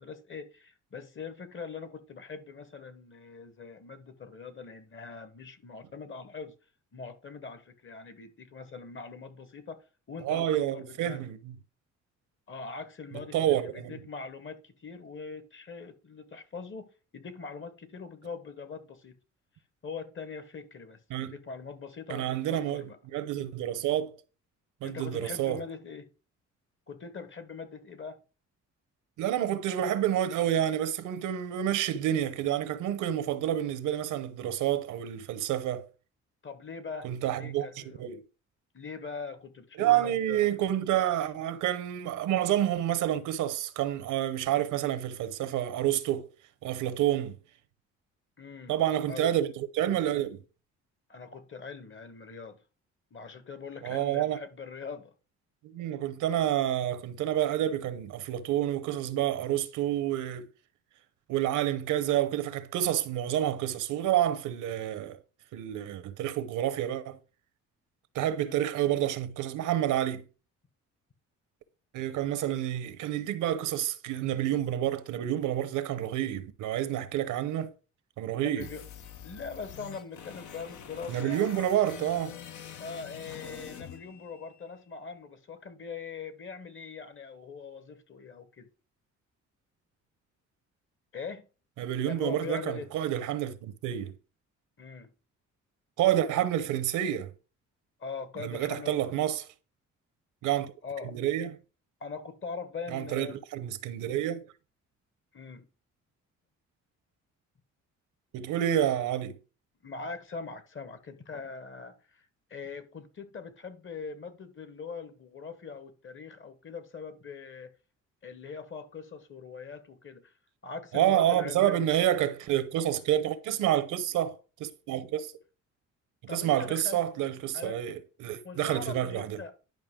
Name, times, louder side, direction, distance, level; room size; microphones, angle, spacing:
voice 1, 0.0-6.6 6.9-11.2 12.5-19.2 19.8-23.0 24.8-26.1 26.9-28.2 36.4-38.1 38.7-40.5 48.4-48.8 49.1-49.3 51.1-52.6 53.1-55.1 68.4-68.7 78.3-78.8 79.2-82.0 82.7-88.7 91.1-91.4 92.1-92.9 94.8-95.1 98.0-99.1 100.8-101.2 102.0-103.4 105.3-105.7 109.8-117.7 118.2-120.3 120.6-121.9 126.3-127.0 127.5-127.8 128.4-129.5, left 5 dB, 40° left, 1.3 m, -42 dB
voice 2, 10.2-11.5 13.3-13.9 21.1-21.3 22.1-24.1 24.8-25.6 29.2-35.9 37.0-38.2 39.8-46.3 46.6-47.4 48.7-50.4 53.8-54.4 55.6-60.5 61.3-65.2 65.5-67.2 68.1-70.3 71.9-77.7 78.2-78.7 81.1-82.3 91.8-94.1 96.0-97.3 98.4-99.5 100.4-100.7 101.0-101.5 102.9-104.4 108.3-109.4 120.9-125.3 126.2-129.4, right 11 dB, 85° right, 0.9 m, -29 dB
sound 1, 78.6-84.6, left 9 dB, 75° left, 1.0 m, -46 dB
10.5 x 5.3 x 3.7 m
cardioid pair, 90°, 30 cm